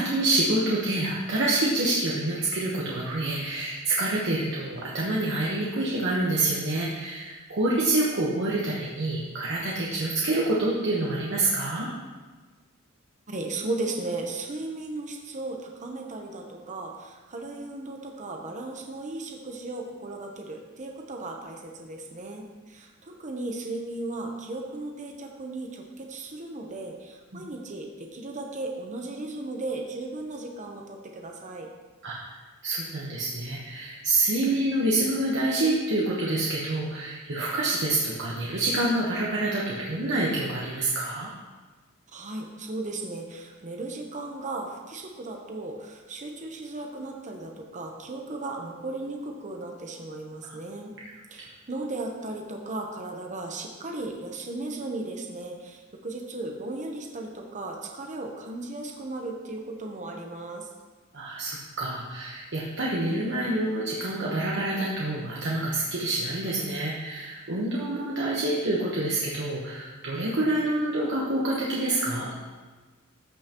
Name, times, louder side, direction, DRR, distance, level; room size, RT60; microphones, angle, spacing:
voice 1, 0.0-11.9 27.3-27.4 32.0-32.2 32.6-41.3 50.4-50.6 61.1-72.3, right 2 dB, 60° right, -4 dB, 1.1 m, -27 dB
voice 2, 13.3-31.7 42.1-50.9 51.3-60.7, right 2 dB, 35° right, 1 dB, 0.8 m, -36 dB
14.0 x 5.6 x 3.0 m, 1.4 s
head